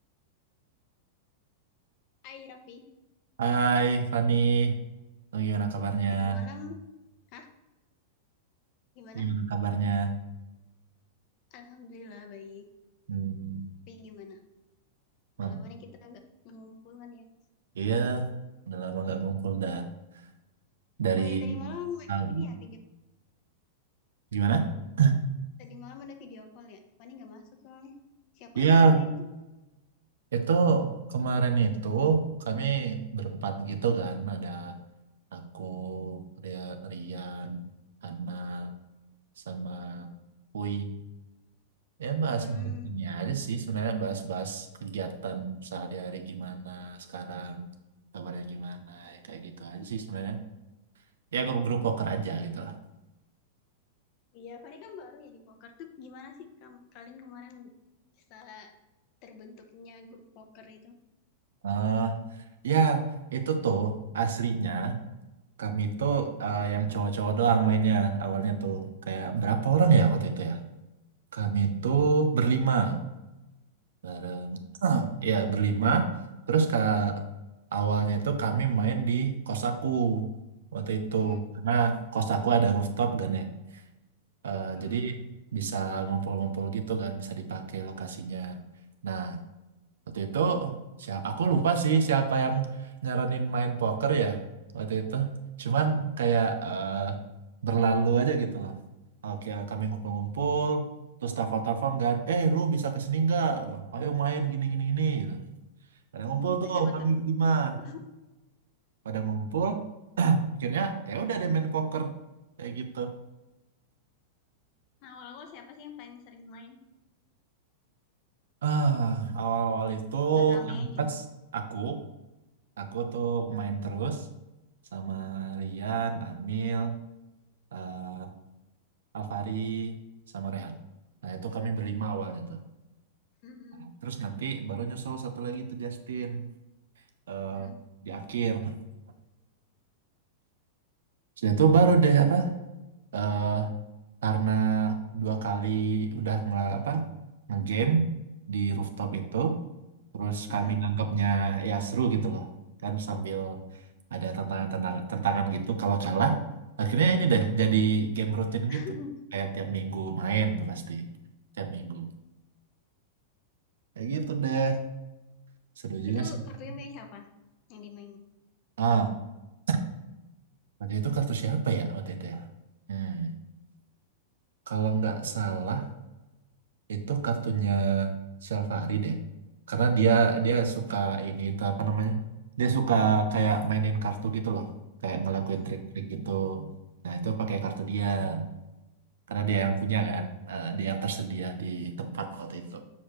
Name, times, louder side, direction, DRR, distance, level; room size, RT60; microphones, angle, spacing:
voice 1, 2.2-2.9 6.1-6.8 7.3-7.5 8.9-9.3 11.5-12.6 13.9-14.4 15.4-17.2 21.1-22.8 25.6-28.0 28.3-29.2 42.3-42.9 54.3-57.7 58.3-58.7 59.2-60.9 81.1-81.4 84.8-85.1 106.4-107.0 107.8-108.2 115.0-116.8 120.4-121.0 133.4-133.9 137.5-137.8 150.5-150.8 158.7-159.2 166.1-167.3 167.7-168.2 185.5-185.7, left 6 dB, 50° left, 6 dB, 0.9 m, -45 dB
voice 2, 3.4-4.7 5.3-6.4 9.1-10.1 13.1-13.7 15.4-15.6 17.8-18.3 18.7-19.9 21.0-21.6 22.1-22.4 24.3-24.7 25.0-25.2 28.6-29.0 30.3-34.8 35.3-37.7 38.0-38.7 39.5-40.1 40.5-40.9 42.0-47.7 48.1-50.4 51.3-52.8 61.6-62.2 62.6-63.1 63.3-65.0 65.6-70.6 71.3-73.0 74.0-76.1 76.5-77.2 77.7-80.3 80.7-83.5 84.4-85.2 85.5-88.6 89.0-89.4 90.1-94.4 94.7-97.2 97.6-98.8 99.2-100.9 101.2-105.4 106.1-107.8 109.0-109.8 110.2-112.1 112.6-113.1 118.6-121.2 121.5-122.0 122.8-124.3 124.9-126.9 127.7-128.3 129.1-129.9 130.3-130.8 131.2-132.6 133.8-136.5 137.3-137.7 138.0-138.7 141.4-142.5 143.1-143.7 144.2-147.1 147.5-148.1 148.5-149.6 150.1-152.5 152.8-153.6 154.1-156.4 156.8-158.8 159.3-161.1 161.6-162.1 164.0-164.8 165.8-166.3 166.7-166.8 168.8-169.1 169.7-169.8 170.8-172.4 172.9-173.3 174.7-175.9 176.9-178.2 178.4-179.2 179.7-182.2 182.6-184.7 185.0-186.7 187.0-188.5 189.3-192.8, right 6 dB, 75° right, 7 dB, 0.7 m, -27 dB
6.9 x 4.8 x 3.0 m, 1.0 s
hypercardioid pair, 100°, 0 cm